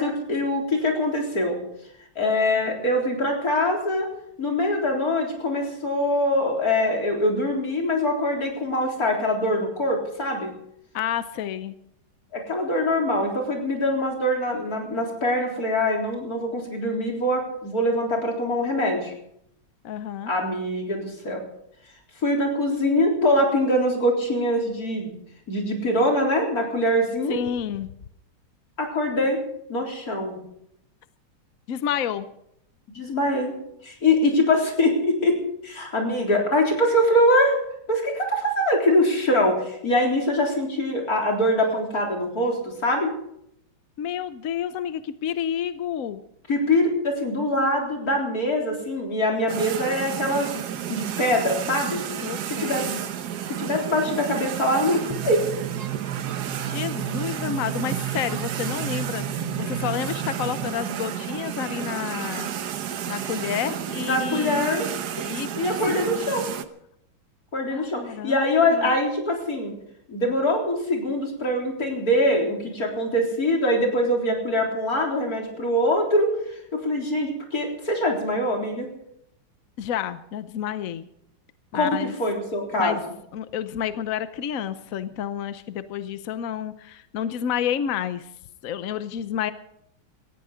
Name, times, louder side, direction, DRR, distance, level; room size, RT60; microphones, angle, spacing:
voice 1, 0.0-1.6 2.2-4.1 4.4-10.5 12.3-19.1 20.3-21.4 22.2-25.1 25.5-27.4 28.8-29.4 29.7-30.4 32.9-33.5 33.8-37.6 37.9-43.1 46.5-50.6 50.9-52.0 52.6-53.0 53.6-55.4 64.0-64.9 65.5-66.4 67.5-69.7 70.1-78.9 81.7-83.0, left 1 dB, 40° left, 1 dB, 4.3 m, -23 dB
voice 2, 10.9-11.7 19.8-20.3 27.3-27.9 31.7-32.3 44.0-46.2 52.2-53.0 56.6-62.5 63.1-64.9 65.2-65.5 66.0-66.2 67.7-68.9 79.8-81.1 81.7-82.1 82.7-83.0 83.3-88.3 88.6-89.5, left 9 dB, 65° left, 13 dB, 0.8 m, -30 dB
Red Spouter Fumarole, 49.5-66.7, right 10 dB, 55° right, 1.3 m, -32 dB
sound 1, 55.1-60.7, right 9 dB, 25° right, 0.5 m, -33 dB
18.0 x 14.5 x 5.0 m, 0.74 s
omnidirectional pair, 2.3 m